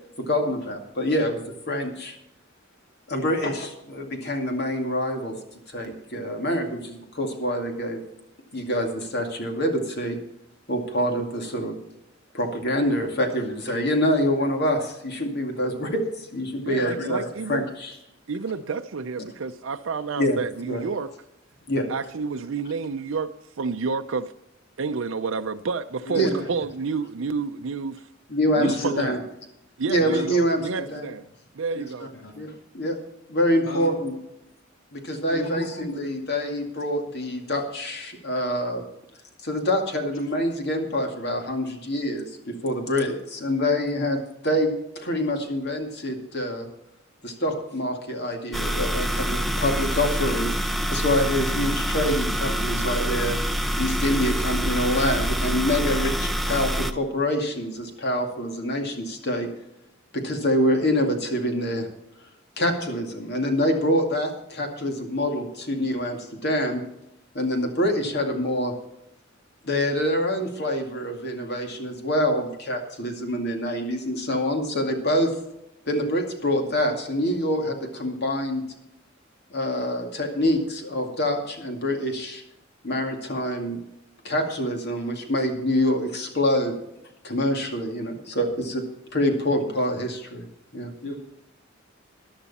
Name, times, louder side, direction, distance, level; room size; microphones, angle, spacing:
voice 1, 0.2-1.4 1.7-2.2 3.1-5.4 5.7-8.0 8.5-10.2 10.7-11.7 12.3-17.9 20.2-20.4 20.7-20.9 21.7-21.9 26.1-26.3 28.3-29.2 29.9-31.1 31.7-32.1 32.4-33.0 33.3-34.1 34.9-38.8 39.4-46.7 47.2-53.4 53.8-59.5 60.1-61.9 62.6-66.8 67.3-68.7 69.6-75.3 75.9-78.6 79.5-82.4 82.8-83.8 84.2-86.7 87.2-88.8 89.1-90.5 90.7-90.9, equal, 55° left, 2.3 m, -26 dB
voice 2, 16.6-17.7 18.3-21.1 21.9-23.3 23.6-24.3 24.8-28.0 28.6-29.2 29.8-31.3 31.5-32.1, right 4 dB, 70° right, 0.5 m, -29 dB
voice 3, 26.1-26.5 28.6-29.1 30.0-30.4 32.1-32.3 33.6-33.9 35.3-36.0 91.0-91.1, left 1 dB, 80° left, 3.0 m, -34 dB
sound 1, 48.5-56.9, equal, ahead, 0.7 m, -26 dB
14.0 x 11.0 x 4.2 m
head